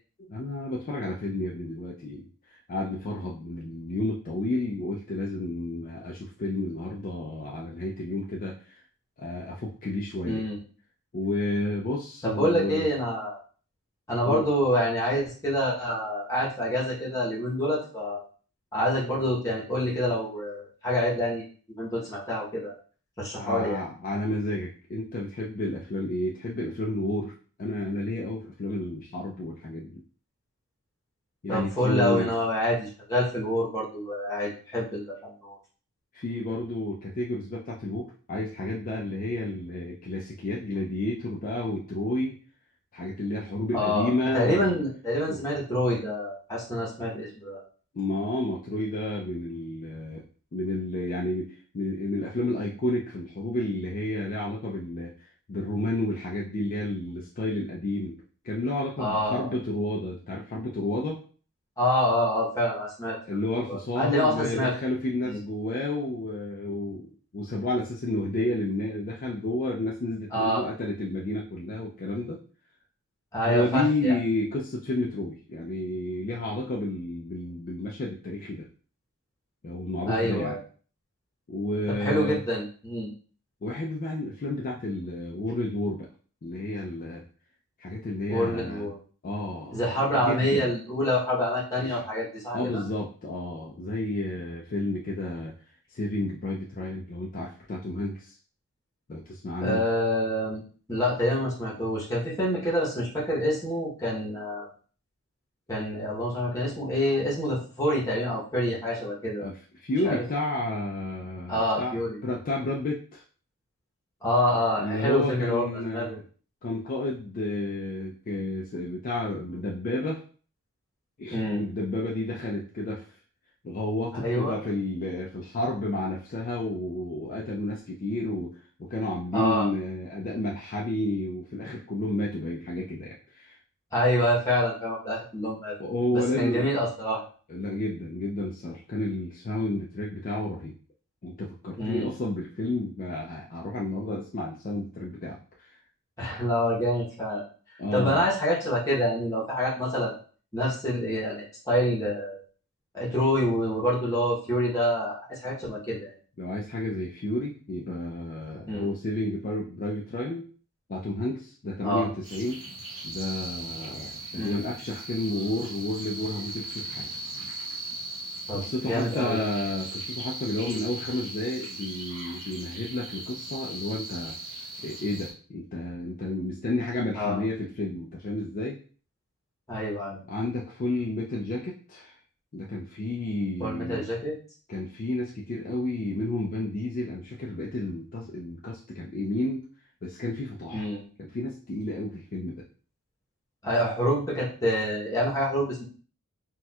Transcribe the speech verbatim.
أنا باتفرّج على فيلم يا ابني دلوقتي، قاعد مفرهد من اليوم الطويل وقُلت لازم أشوف فيلم النهارده على نهاية اليوم كده آآ أفُك بيه شوية. إمم. وبُص طب باقول لك و إيه، أنا أنا إمم. برضه يعني عايز كده قاعد في أجازة كده اليومين دُولة، فعايزك برضه ت يعني تقول لي كده لو حاجة عِدلة يعني اليومين دول سمعتها وكده، رشّحها لي يعني. ع على مزاجك، أنت بتحب الأفلام إيه؟ تحب الأفلام الwar؟ أنا أنا ليّا أوي في أفلام الحرب والحاجات دي. طب يعني فُل أوي، في أنا عادي شغّال في الوار برضه عادي، باحب الأفلام الوار. في برضه categories بقى بتاعة الwar، عايز حاجات بقى اللي هي الكلاسيكيات gladiator بقى وتروي، الحاجات اللي هي الحروب آه، القديمة و تقريبًا تقريبًا و سمعت تروي ده، حاسس إن أنا سمعت الاسم ده. ما ما تروي ده من ال من ال يعني من, من الافلام الايكونيك في الحروب اللي هي ليها علاقه بال بالرومان والحاجات دي اللي هي الستايل القديم. كان له علاقه بحرب آه. طروادة، انت عارف حرب طروادة؟ آه، آه، آه، فعلًا أنا سمعت عن اللي هو الموضوع ده، أنا الحصان تقريبًا أصلًا اللي سمعته. دخلوا فيه الناس إمم. جواه و... و... وسابوه على اساس انه هديه للناس، دخل جوه الناس نزلت منه آه، قتلت المدينه كلها والكلام ده. أيوه هو فخ يعني. دي قصه فيلم تروي، يعني ليها علاقه بال... بال... بالمشهد التاريخي ده او المعروف ده أيوه، يعني. أيوه. و... طب حلو جدًا. إمم. وبحب بقى الافلام بتاعت الورلد وور بقى، اللي هي الحاجات اللي هي World War زي اه الحرب العالمية جدا. الأولى والحرب العالمية التانية الح... والحاجات دي صح اه كده؟ بالظبط، اه زي فيلم كده سيفينج برايفت رايان، لو انت عارفه، بتاع توم هانكس، لو تسمع عنه. آمم، لأ تقريبًا ما سمعتوش، كان في فيلم كده بس مش فاكر اسمه، كان كان اللهم صل على النبي، كان اسمه إيه، اسمه The Fury تقريبًا أو Fury حاجة شبه كده، مش فيوري عارف. بتاع آه بتاع فيوري. بتاع براد بيت، آه، آه، اللي حلو هو الفيلم ده برضه كان أنا سمعته. كان قائد آه، ك- بتاع دبابة. إمم. والدبابة دي دخلت كده في غوطت كده أيوه. في ال- في الحرب مع نفسها وقتلوا ناس كتير و- وكانوا عاملين آه، أداء ملحمي، وفي الآخر كلهم ماتوا باين حاجة كده يعني. أيوه، أيوه فعلًا، فعلًا في الآخر كلّهم ماتوا، هو بس كان لأنه جميل الصراحة. لا جدا جدا الصراحة، كان الساوند تراك بتاعه رهيب. وانت فكرتني إمم. اصلا بالفيلم، ه- هروح النهارده اسمع الساوند تراك بتاعه. لا هو جامد فعلا. طب انا اه عايز حاجات شبه كده يعني، لو في حاجات مثلا نفس ال يعني ستايل آه، تروي و- وبرضه اللي هو فيوري ده، عايز حاجات شبه كده يعني. لو عايز حاجة زي فيوري يبقى امم. هو سيفينج برايفت رايان بتاع توم هانكس ده اه. تمانية وتسعين. ده امم. تقريبا أفشخ فيلم وور وورلد وور ممكن تشوف في حياتك. طب قصته جامد حتى قوي ده. قصته حتى اللي هو من أول خمس دقايق بي... بيمهد لك القصة، اللي هو أنت إيه ده؟ أنت أنت مستني حاجة اه. ملحمية في الفيلم، أنت فاهم إزاي؟ ايوه، ايوه. عندك فول ميتال جاكيت، ده كان فول ميتال فيه جاكيت. كان في ناس كتير قوي منهم فان ديزل، انا مش فاكر بقيه التص... الكاست كان ايه مين، بس كان في فطاحل، امم. كان في ناس تقيله قوي في الفيلم ده. ايوه حروب كانت آه، اهم حاجه حروب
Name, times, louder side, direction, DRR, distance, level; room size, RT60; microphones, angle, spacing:
voice 1, 0.2-8.8 9.2-10.5 11.1-12.9 14.3-14.5 23.4-27.3 27.6-30.0 31.4-32.3 36.1-42.4 42.9-44.8 45.3-45.4 47.9-50.2 50.5-55.1 55.5-61.2 63.3-72.4 73.5-78.7 79.6-80.6 81.5-82.4 83.6-86.1 86.4-87.2 87.8-88.9 89.2-90.7 91.8-92.0 92.5-95.5 95.9-98.3 99.1-99.8 109.4-113.2 114.8-116.2 116.6-120.2 121.2-123.1 123.6-133.6 135.8-136.7 137.5-140.7 141.2-145.7 147.8-148.2 156.4-160.5 160.9-162.6 163.0-167.1 168.5-174.3 174.8-178.8 180.3-182.2 182.5-184.0 184.7-189.7 190.0-190.9 191.2-192.6, left 1 dB, 40° left, -2 dB, 0.4 m, -31 dB
voice 2, 10.2-10.6 12.2-13.4 14.1-18.2 18.7-21.5 21.8-22.7 23.2-23.8 31.5-35.5 43.7-47.6 59.0-59.5 61.8-63.2 63.7-64.7 65.2-65.4 70.3-70.7 73.3-74.2 80.1-80.6 82.0-83.1 88.3-89.0 89.7-92.8 99.6-100.6 100.9-104.7 105.7-109.5 110.0-110.2 111.5-112.2 114.2-115.7 115.9-116.0 121.3-121.6 124.1-124.5 129.3-129.7 133.9-135.7 136.1-137.2 141.8-142.1 146.2-147.4 147.9-150.2 150.5-152.4 152.9-156.1 158.7-158.9 161.8-162.1 164.4-164.6 168.5-169.5 177.2-177.4 179.7-180.2 183.6-184.3 190.7-191.0 193.6-195.8, equal, 15° left, -5 dB, 0.8 m, -27 dB
sound 1, 162.2-175.3, right 2 dB, 60° right, 1.0 m, -38 dB
4.2 x 2.3 x 2.2 m, 0.41 s
head